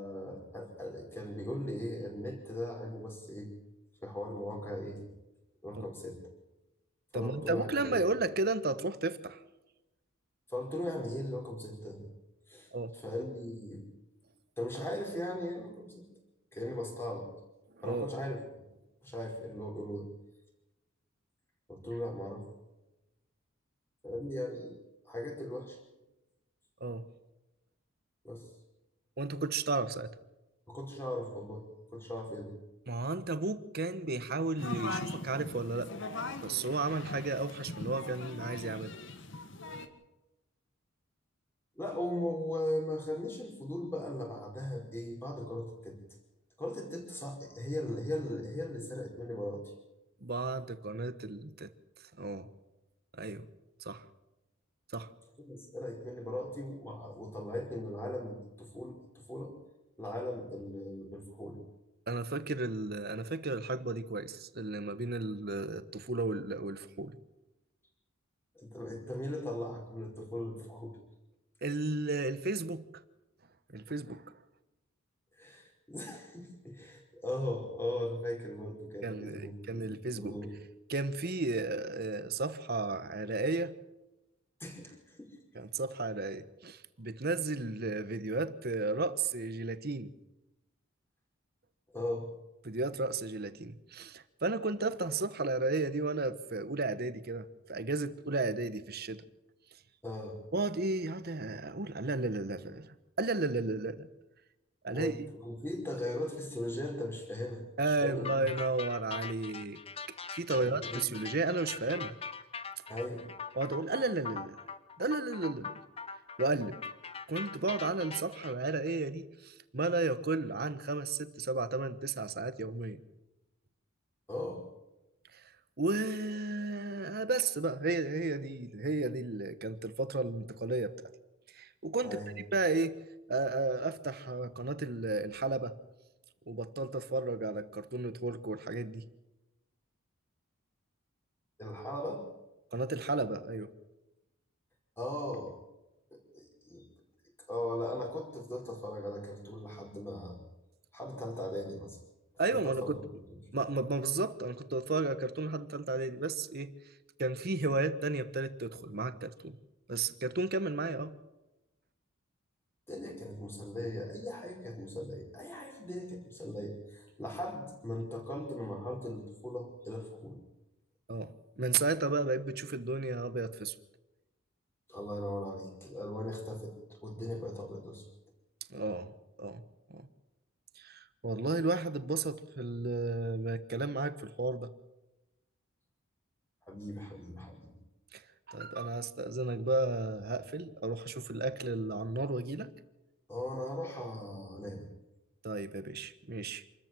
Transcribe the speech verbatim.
كان بيقول لي ايه النت ده عيبه بس ايه في حوار المواقع ايه رقم ستة. طب فانا ما قلت انت له ابوك يعني لما يقول ايه لك كده انت هتروح تفتح. فقلت له يعني ايه الرقم ستة ده. اه. فقال لي انت مش عارف يعني ايه رقم ستة. كأني بستعرض. انا ما اه. كنتش عارف مش عارف ايه اللي هو بيقوله ده. قلت له لا ما اعرف. فقال لي يعني الحاجات الوحشة اه. بس. وانت كنتش تعرف ساعتها. ما كنتش اعرف والله ما كنتش اعرف ايه ده. ما هو انت ابوك كان بيحاول يشوفك عارف ولا لا، بس هو عمل حاجة اوحش من اللي هو كان عايز يعملها. لا هو وما خليش الفضول بقى الا بعدها بايه بعد قناة التت. قناة التت صح هي اللي هي اللي هي اللي سرقت مني مراتي. بعد قناة التت، اه. ايوه. صح. صح. بس سرقت مني براءتي وع- وطلعتني من العالم الطفولة الطفولة لعالم ال- الفحول. انا فاكر ال... انا فاكر الحقبة دي كويس، اللي ما بين ال- الطفولة وال... والفحول. انت انت مين اللي طلعك من الطفولة للفحول؟ ال- الفيسبوك. الفيسبوك اه اه انا فاكر برضه كان كان فيسبوك. كان الفيسبوك مم. كان في آه، صفحة عراقية. كانت صفحة عراقية بتنزل فيديوهات رقص جيلاتين. اه فيديوهات رقص جيلاتين. فأنا كنت أفتح الصفحة العراقية دي وأنا في أولى إعدادي كده، في أجازة أولى إعدادي في الشتاء. اه واقعد إيه اقعد أقول لا لا لا لا لا لا لا لا لا لا لا. ألاقي. وانت وفي تغيرات فسيولوجية انت مش فاهمها مش آه فاهم الله انت. ينور عليك. في تغيرات فسيولوجية أنا مش فاهمها. ايوه واقعد أقول لا لا لا لا لا لا لا لا لا. وأقلب. كنت بقعد على الصفحة العراقية دي ما لا يقل عن خمس ست سبع تمن تسع ساعات يوميا. اه وبس بقى هي هي دي هي دي اللي كانت الفترة الانتقالية بتاعتي. وكنت ابتديت ايوه بقى ايه، آ- آ- افتح قناة ال- الحلبة. وبطلت اتفرج على الكرتون نتورك والحاجات دي. الحلبة. قناة الحلبة، ايوه. اه اه لا انا كنت فضلت اتفرج على كرتون لحد ما لحد تالتة اعدادي مثلا. ايوه، فضلت ما انا اتفرج كنت. على كرتون. ما, ما ما بالظبط انا كنت بتفرج على كرتون لحد تالتة اعدادي، بس ايه، كان في هوايات تانية ابتدت تدخل مع الكرتون. بس الكرتون كمل معايا، اه. الدنيا كانت مسلية أي حاجة كانت مسلية أي حاجة في الدنيا كانت مسلية لحد ما انتقلت من مرحلة الطفولة إلى الفحول. اه، من ساعتها بقى بقيت بتشوف الدنيا ابيض في اسود. الله ينور عليك الألوان اختفت والدنيا بقت أبيض وأسود. اه. اه. اه. والله الواحد اتبسط في ال- الكلام معاك في الحوار ده. حبيبي حبيبي حبيبي. طيب انا هستأذنك بقى، هقفل اروح اشوف الاكل اللي على النار واجيلك. اه أنا هروح أنام. طيب يا باشا، ماشي.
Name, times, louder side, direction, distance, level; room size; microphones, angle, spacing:
voice 1, 0.0-3.5 4.0-5.1 5.6-6.2 7.1-8.0 10.5-12.0 12.5-13.9 14.6-16.1 16.5-17.3 17.8-18.6 19.0-20.1 21.7-22.5 24.0-24.8 25.0-25.8 28.2-28.5 30.7-32.6 41.8-46.0 46.6-49.7 55.4-59.6 60.0-61.6 68.6-71.0 75.4-80.6 84.6-85.4 91.9-92.3 100.0-100.4 104.9-108.5 110.5-111.0 111.7-111.8 112.9-113.3 124.3-124.6 132.0-132.3 141.6-142.2 145.0-145.5 146.1-146.8 147.5-150.4 150.9-152.0 152.5-153.0 162.9-170.4 174.9-178.0 186.7-187.7 193.3-194.9, left 1 dB, 10° left, 5.2 m, -39 dB
voice 2, 7.1-9.4 12.7-12.9 17.8-18.1 26.8-27.0 29.2-30.1 32.9-35.9 36.4-39.0 50.2-51.7 52.2-52.5 53.1-53.5 53.8-54.0 54.9-55.1 62.1-67.2 71.6-72.8 73.7-74.2 79.0-80.3 80.9-83.7 85.5-90.1 92.6-99.2 100.5-104.1 104.8-105.3 107.8-109.8 110.3-112.2 113.5-114.6 115.0-115.8 116.4-116.8 117.3-123.0 125.3-125.4 125.8-130.9 131.5-132.2 132.5-133.0 133.3-135.7 136.5-139.0 142.7-143.7 152.4-153.0 153.5-156.7 157.2-159.6 159.9-161.2 171.1-173.7 178.7-179.1 179.4-179.6 179.9-180.1 180.8-184.7 188.1-188.2 188.5-192.7 195.4-196.6, right 3 dB, 50° right, 1.2 m, -33 dB
sound 1, 34.6-39.9, left 2 dB, 60° left, 1.8 m, -40 dB
sound 2, 108.2-118.5, left 5 dB, 30° left, 1.1 m, -42 dB
27.5 x 14.0 x 7.6 m
head